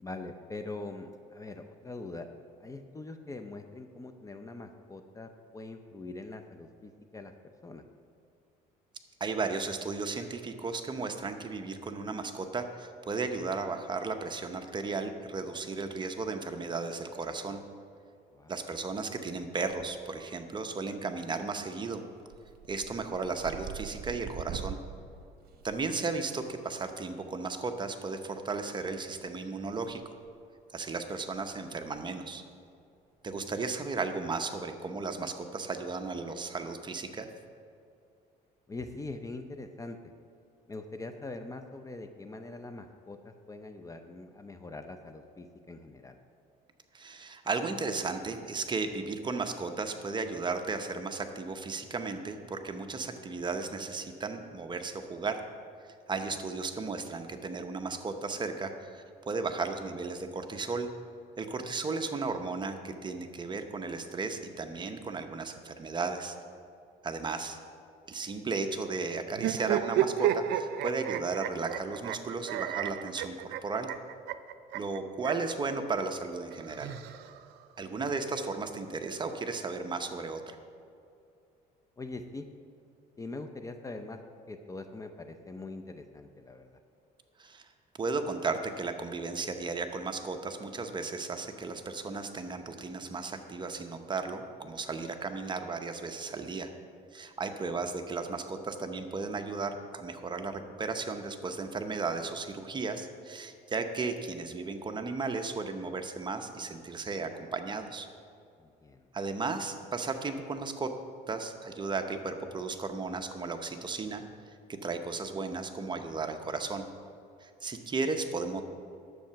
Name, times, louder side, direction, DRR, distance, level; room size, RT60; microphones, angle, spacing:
voice 1, 0.0-2.3 2.6-7.8 18.3-18.5 25.5-25.6 38.7-40.0 40.7-46.2 82.0-82.5 83.2-84.2 84.5-86.8 108.6-109.0, left 2 dB, 20° left, 7 dB, 0.6 m, -43 dB
voice 2, 9.2-17.6 18.5-22.0 22.7-24.8 25.6-30.2 30.7-32.4 33.2-37.3 46.9-55.4 56.1-60.9 61.4-66.4 67.0-67.6 68.1-73.9 74.7-76.9 77.8-80.6 87.4-87.7 88.0-96.7 97.1-108.1 109.1-110.9 111.3-116.9 117.4-118.6, right 4 dB, 25° right, 6 dB, 0.8 m, -35 dB
sound 1, 19.6-20.2 20.5-21.0 21.4-21.7 22.0-26.4 27.8-27.9 29.1-29.9 30.2-30.4 31.0-31.1 31.3-31.4 31.8-32.0 32.3-32.4 33.9-34.2, right 8 dB, 65° right, 1.0 m, -44 dB
sound 2, 69.3-75.5 76.5-77.6, right 11 dB, 80° right, 0.6 m, -32 dB
10.5 x 7.7 x 5.8 m, 2.5 s
cardioid pair, 110°, 17 cm